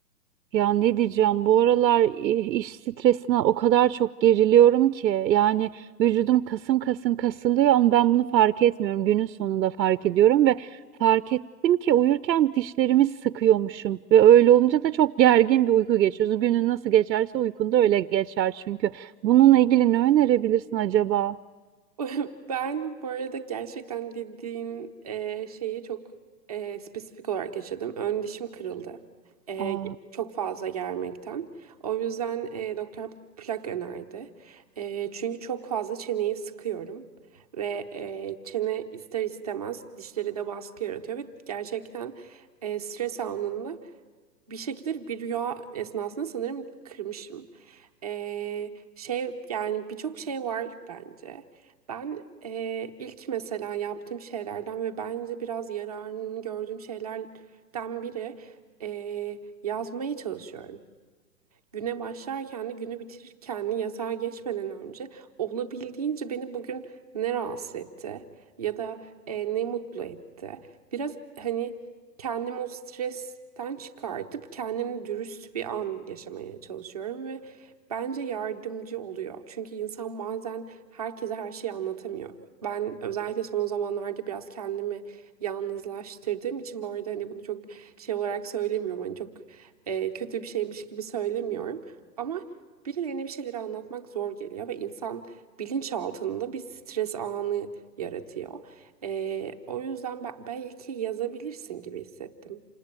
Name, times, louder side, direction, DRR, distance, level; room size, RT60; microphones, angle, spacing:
voice 1, 0.5-21.4 29.6-29.9, right 11 dB, 90° right, 15 dB, 0.8 m, -21 dB
voice 2, 22.0-26.0 26.5-29.0 29.5-37.0 37.3-43.8 44.5-51.4 51.9-57.3 57.7-58.5 58.8-60.8 61.7-68.2 68.6-71.8 72.2-91.9 92.2-92.5 92.8-102.6, right 8 dB, 25° right, 5 dB, 0.8 m, -33 dB
27.5 x 19.5 x 9.0 m, 1.4 s
hypercardioid pair, 175°, 50 cm